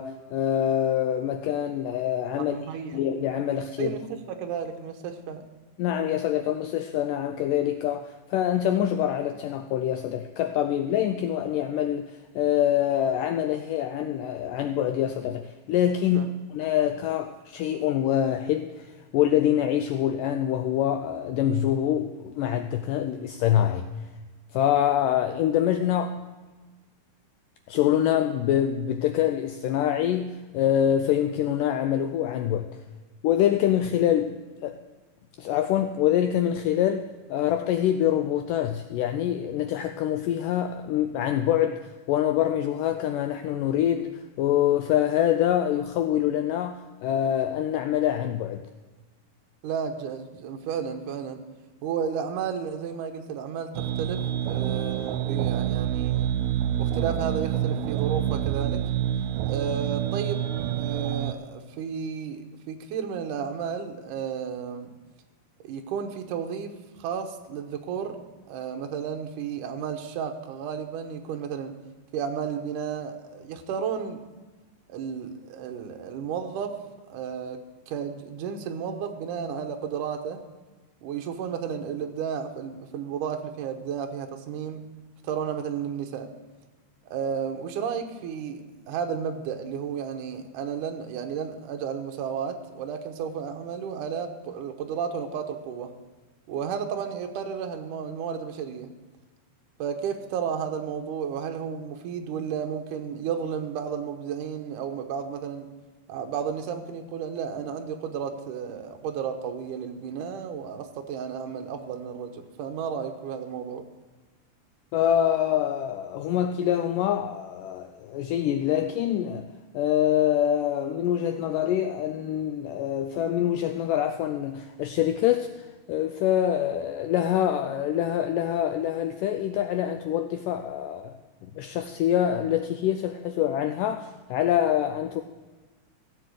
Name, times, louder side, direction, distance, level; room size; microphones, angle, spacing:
voice 1, 0.0-2.6 2.9-4.0 5.8-23.9 24.5-26.2 27.7-32.7 33.2-34.3 34.6-34.8 35.4-48.7 114.9-119.5 119.7-131.2 131.4-135.2, left 11 dB, 85° left, 1.9 m, -25 dB
voice 2, 2.4-3.0 3.8-5.5 16.1-16.3 49.6-51.4 51.8-56.3 56.8-58.8 59.4-60.4 60.8-64.9 65.6-68.2 68.5-71.7 72.1-74.2 74.9-76.8 77.1-77.6 77.9-80.4 81.0-84.8 85.2-86.3 87.0-95.9 96.5-98.9 99.8-105.7 106.1-113.8, right 7 dB, 70° right, 2.3 m, -32 dB
sound 1, 53.8-61.3, right 11 dB, 90° right, 2.5 m, -27 dB
15.5 x 7.9 x 6.5 m
omnidirectional pair, 4.4 m